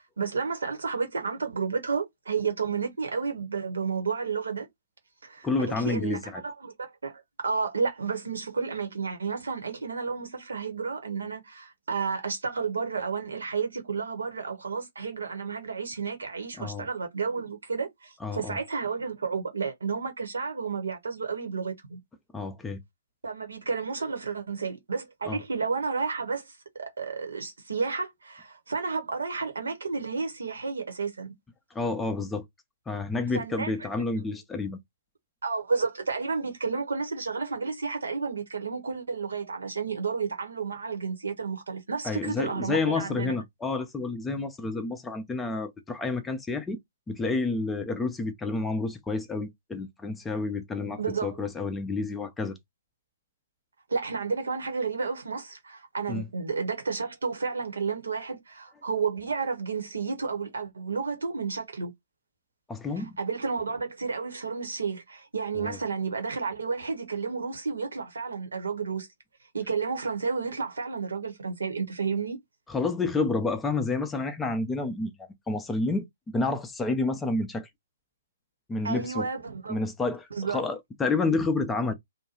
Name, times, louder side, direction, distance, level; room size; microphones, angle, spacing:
voice 1, 0.2-4.7 5.2-22.0 23.2-31.3 33.3-33.9 35.4-43.4 51.0-51.4 53.9-61.9 63.2-69.1 69.5-72.4 78.8-79.8 80.3-80.7, right 5 dB, 65° right, 1.0 m, -31 dB
voice 2, 5.4-6.4 16.6-16.9 18.2-18.6 22.3-22.8 25.3-25.4 31.7-32.4 32.9-34.8 42.0-46.8 47.1-52.6 56.1-56.3 62.7-63.2 65.6-65.8 72.7-75.1 75.5-76.1 76.3-77.7 78.7-79.3 79.7-81.9, left 3 dB, 10° left, 0.4 m, -29 dB
2.6 x 2.2 x 2.9 m
figure-of-eight pair, 125°, 0 cm